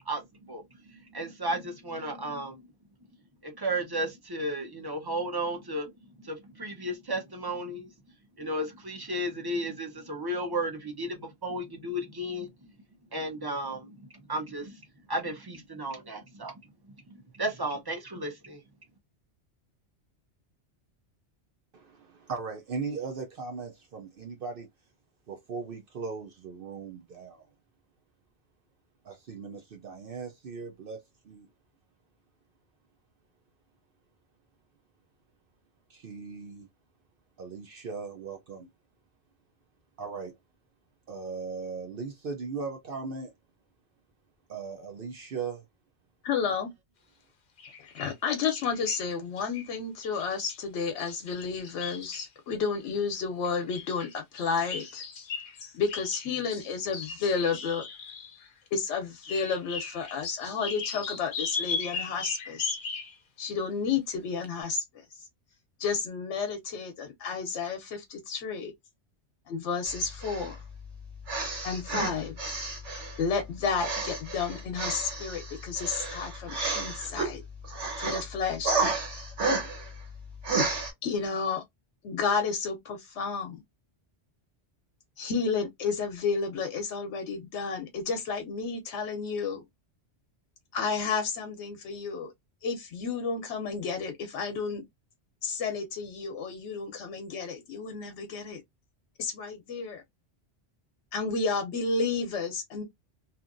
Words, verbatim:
possible. And so I just want to um, encourage us to, you know, hold on to, to previous testimonies. You know, as cliche as it is, it's just a real word. If he did it before, he can do it again. And um, I'm just, I've been feasting on that. So that's all. Thanks for listening. All right. Any other comments from anybody before we close the room down? I see Minister Diane's here. Bless you. Key, Alicia, welcome. All right. Uh, Lisa, do you have a comment? Uh, Alicia? Hello. I just want to say one thing to us today as believers. We don't use the word, we don't apply it, because healing is available. It's available for us. I heard you talk about this lady on hospice. She don't need to be on hospice. Just meditate on Isaiah fifty-three and verses four and five. Let that get done in her spirit, because it starts from inside to the flesh. You know, God is so profound. Healing is available. It's already done. It's just like me telling you, I have something for you. If you don't come and get it, if I don't send it to you, or you don't come and get it, you will never get it. It's right there. And we are believers, and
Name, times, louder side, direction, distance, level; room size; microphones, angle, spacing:
voice 1, 0.9-2.6 3.4-5.9 6.2-7.9 8.4-12.7 13.1-14.8 15.1-16.5 17.3-18.6, right 1 dB, 25° right, 0.6 m, -34 dB
voice 2, 21.7-24.7 25.3-27.4 29.0-31.5 35.9-36.7 37.4-38.7 40.0-40.3 41.1-43.3 44.5-45.6, right 4 dB, 60° right, 0.7 m, -38 dB
voice 3, 46.2-46.7 47.9-55.0 55.7-57.9 58.7-62.8 63.4-65.3 65.8-68.7 69.5-70.6 71.6-72.5 73.2-77.4 78.0-78.9 81.0-81.6 82.0-83.6 85.2-89.6 90.7-92.3 92.6-94.8 95.4-98.6 99.2-100.0 101.1-102.8, left 5 dB, 90° left, 0.9 m, -31 dB
sound 1, 47.6-49.0 49.4-49.7 50.0-52.3 53.4-58.5 58.9-63.1 63.9-64.0 64.4-64.5, left 5 dB, 55° left, 0.7 m, -38 dB
sound 2, 69.9-70.5 71.3-73.2 73.8-77.3 77.6-78.2 78.6-79.9 80.4-80.9, right 3 dB, 90° right, 1.6 m, -31 dB
2.8 x 2.5 x 2.4 m
omnidirectional pair, 1.2 m